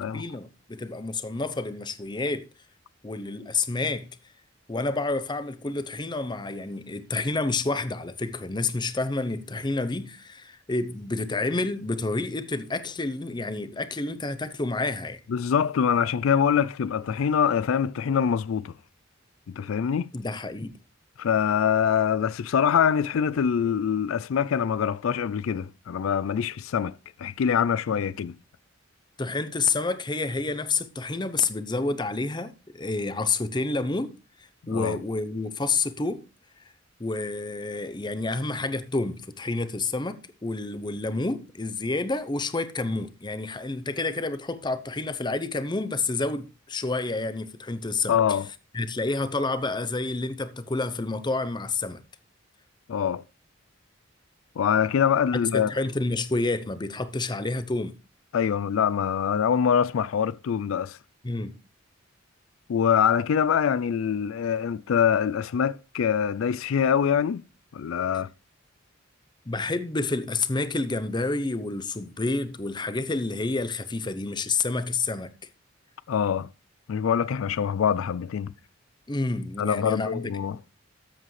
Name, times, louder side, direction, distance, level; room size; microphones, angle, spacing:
voice 1, 0.0-2.5 3.0-4.1 4.7-15.2 20.1-20.8 27.9-28.0 29.2-34.2 34.7-36.3 37.0-48.4 48.7-52.0 55.5-58.0 61.2-61.6 69.5-75.3 79.1-80.3, left 3 dB, 20° left, 0.7 m, -29 dB
voice 2, 15.3-18.7 19.6-20.1 21.2-26.9 27.2-28.4 34.7-35.0 48.1-48.5 52.9-53.2 54.6-55.7 58.3-61.0 62.7-67.4 67.7-68.3 76.1-76.5 76.9-78.5 79.6-80.6, left 7 dB, 85° left, 0.4 m, -24 dB
13.5 x 7.5 x 3.2 m
head